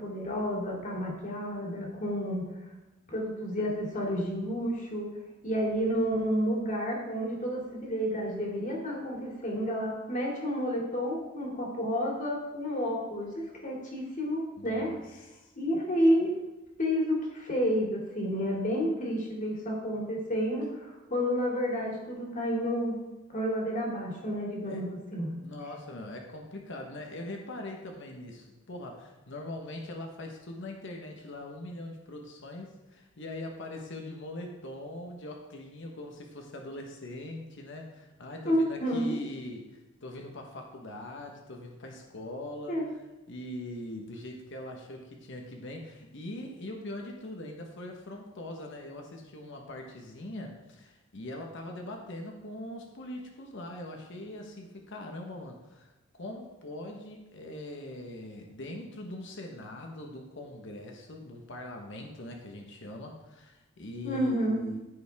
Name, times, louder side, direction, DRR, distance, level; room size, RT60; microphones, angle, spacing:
voice 1, 0.0-2.4 3.1-5.1 5.4-13.3 13.6-14.9 15.6-16.3 16.8-23.0 23.3-25.3 38.5-39.2 42.7-42.8 64.0-64.6, equal, 40° left, -2 dB, 2.5 m, -30 dB
voice 2, 14.6-15.5 24.6-24.8 25.4-42.8 43.3-64.8, left 1 dB, 65° left, 2 dB, 1.2 m, -42 dB
14.5 x 5.3 x 3.5 m, 1.1 s
head